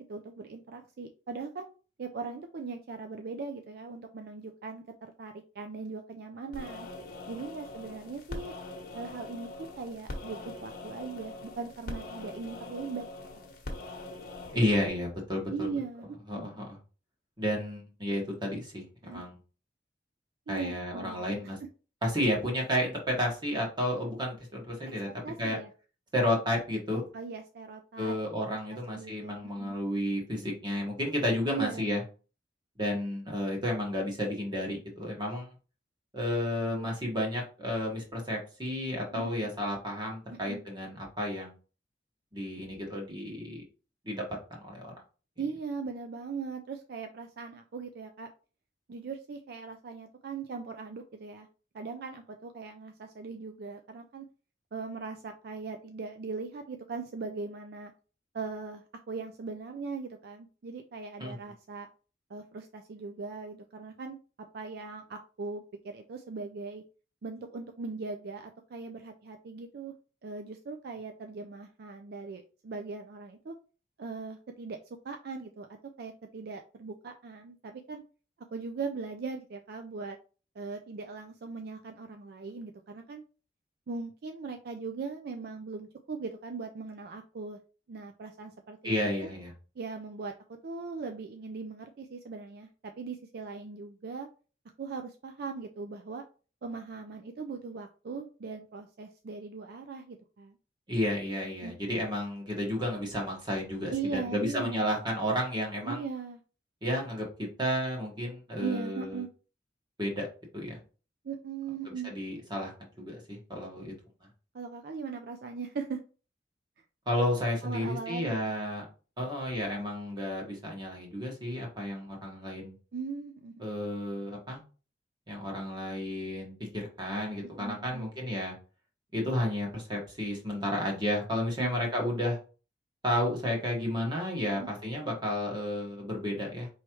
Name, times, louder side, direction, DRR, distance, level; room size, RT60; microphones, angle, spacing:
voice 1, 0.0-1.7 2.0-6.9 7.3-8.5 8.9-13.0 15.5-16.5 19.0-19.2 20.5-21.7 25.2-25.7 27.1-28.2 28.7-29.7 31.5-31.9 39.1-39.3 40.3-40.6 45.4-48.3 48.9-51.5 51.7-54.3 54.7-57.9 58.3-61.9 62.3-64.2 64.5-66.8 67.2-69.9 70.2-73.5 74.0-74.8 75.0-75.7 76.0-78.0 78.4-80.2 80.6-83.2 83.9-87.6 87.9-89.3 89.8-90.3 90.6-94.3 94.8-96.2 96.6-100.6 101.6-102.0 103.9-104.9 105.8-106.4 108.6-109.3 111.2-112.1 114.5-116.0 117.6-118.4 122.9-123.5 127.6-128.1 131.6-131.9 134.6-134.7, right 4 dB, 60° right, 6 dB, 0.4 m, -39 dB
sound 1, 6.5-14.9, left 2 dB, 55° left, 1.1 m, -42 dB
voice 2, 14.5-15.7 16.3-16.8 17.4-19.4 20.5-21.6 22.0-25.1 25.4-25.6 26.1-27.1 28.0-32.0 32.8-35.5 36.1-41.5 42.3-43.6 44.0-44.8 61.2-61.3 88.8-89.5 100.9-106.0 106.8-109.2 110.0-110.3 110.5-110.8 111.8-113.9 117.0-118.8 119.2-122.7 123.6-124.6 125.3-128.6 129.1-132.4 133.0-136.7, left 1 dB, 25° right, 0 dB, 1.4 m, -32 dB
4.7 x 3.1 x 3.0 m, 0.36 s
head